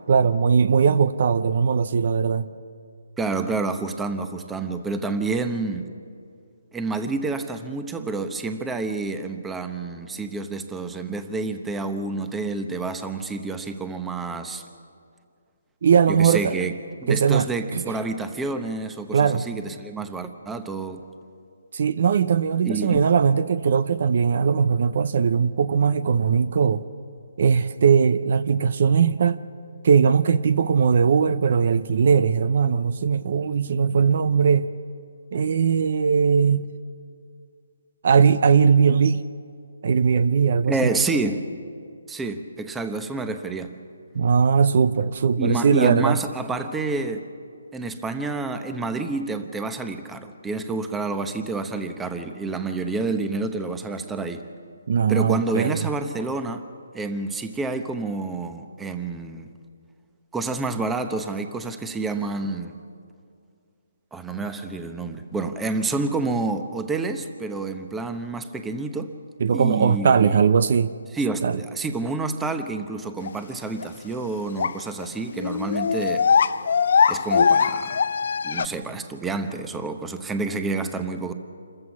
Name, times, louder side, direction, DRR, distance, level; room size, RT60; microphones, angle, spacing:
voice 1, 0.1-2.5 15.8-16.5 17.1-17.8 19.1-19.4 21.7-26.8 27.4-29.4 29.8-34.7 35.3-36.6 38.0-39.2 39.8-41.0 44.1-46.2 54.9-55.9 69.4-71.0 71.4-71.6, right 6 dB, 55° right, 15 dB, 0.6 m, -19 dB
voice 2, 3.2-5.9 6.7-14.6 16.1-16.7 17.0-21.0 22.6-23.0 40.7-41.4 42.1-43.7 45.4-47.3 47.7-54.5 55.1-56.7 56.9-59.5 60.3-62.7 64.1-69.1 69.5-70.4 71.1-76.3 77.1-78.0 78.4-81.3, right 3 dB, 5° right, 8 dB, 0.9 m, -28 dB
sound 1, 73.3-73.4 73.8-73.9 74.6-74.7 75.0-75.1 75.3-78.7, left 6 dB, 60° left, 0.5 m, -21 dB
27.0 x 14.5 x 7.3 m, 2.3 s
hypercardioid pair, 155°, 0 cm